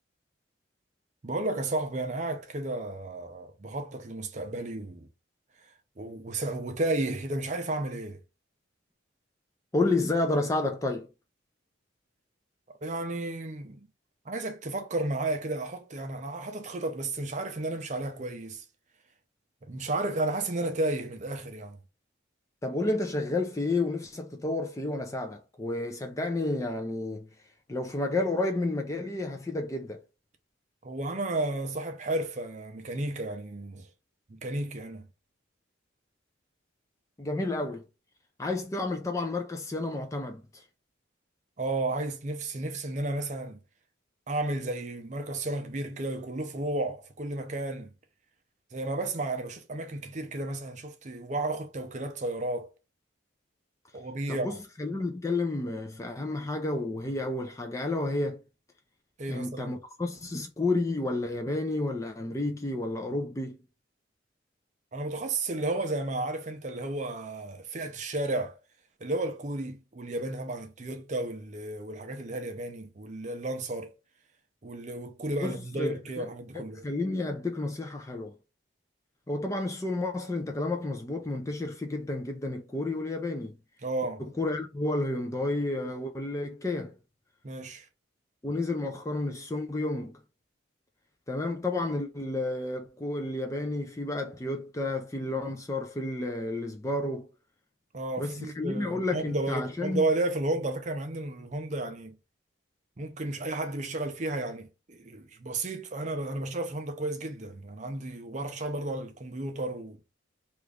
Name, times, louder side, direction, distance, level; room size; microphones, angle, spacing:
voice 1, 1.2-5.1 6.0-8.2 12.8-13.9 14.3-18.6 19.6-21.8 30.8-33.9 34.3-35.1 41.6-43.6 44.3-47.9 48.7-52.7 53.9-54.6 59.2-59.7 64.9-68.6 69.0-73.9 74.6-76.8 83.8-84.2 87.4-87.9 97.9-102.2 103.0-110.0, right 2 dB, 35° right, 0.5 m, -33 dB
voice 2, 9.7-11.1 22.6-27.3 27.7-30.0 37.2-37.8 38.4-40.6 54.3-58.4 59.3-63.6 75.4-76.3 76.5-78.4 79.3-83.6 84.2-86.9 88.4-90.2 91.3-97.3 98.2-100.0, left 2 dB, 15° left, 0.4 m, -31 dB
3.0 x 2.4 x 3.5 m
head